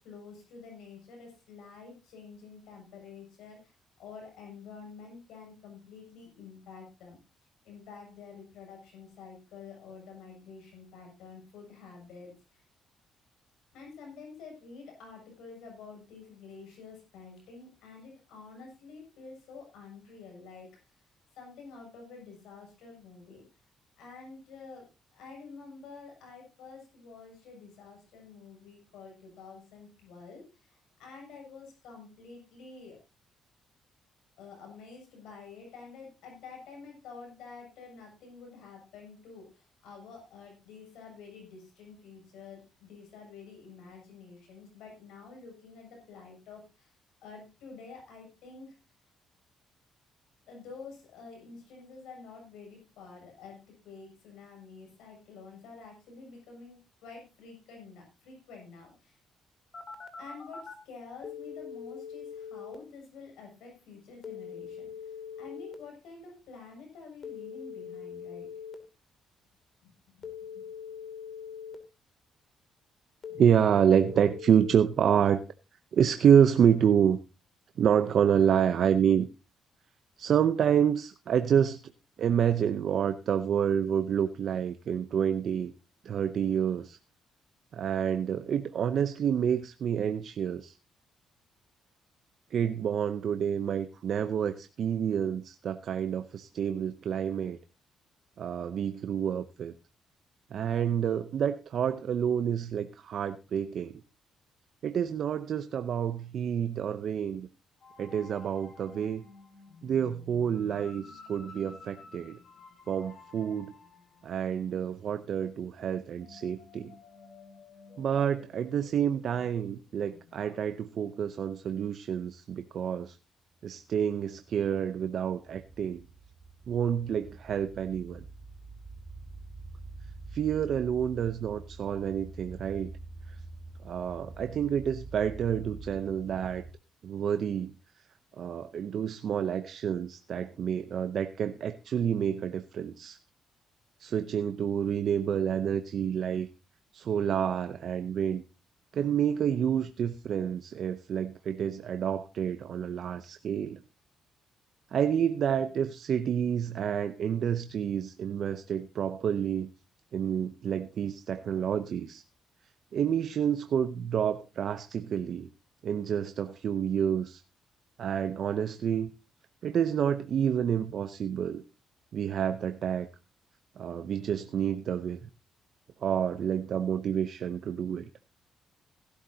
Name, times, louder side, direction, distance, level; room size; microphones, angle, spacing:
voice 1, 0.0-7.2 7.6-12.6 13.7-20.7 21.3-23.5 24.0-24.9 25.1-33.0 34.4-46.9 47.2-48.8 50.5-59.2 60.2-68.5 69.8-70.6, left 4 dB, 90° left, 7.0 m, -49 dB
Telephone, 59.7-60.7 61.2-62.7 64.2-65.7 67.2-68.7 70.2-71.7 73.2-74.7, left 7 dB, 45° left, 2.7 m, -42 dB
voice 2, 73.3-75.4 75.9-77.2 77.8-79.3 80.2-81.8 82.2-85.7 86.0-87.0 87.7-90.7 92.5-97.6 98.4-99.7 100.5-103.9 104.8-107.5 108.0-109.2 109.8-112.4 112.9-113.7 114.2-116.9 118.0-123.2 123.6-126.0 126.7-128.2 130.3-132.9 133.8-136.6 137.0-137.7 138.4-143.2 144.0-146.5 146.9-148.4 148.9-153.8 154.9-159.7 160.1-162.2 162.9-165.5 165.8-167.4 168.0-169.1 169.6-171.6 172.1-173.1 173.8-175.2 176.0-178.1, right 8 dB, 60° right, 0.7 m, -28 dB
sound 1, 107.8-120.5, left 4 dB, 65° left, 5.2 m, -53 dB
sound 2, 124.3-136.7, right 3 dB, 25° right, 1.8 m, -46 dB
16.5 x 12.0 x 2.8 m
cardioid pair, 90°, 0 cm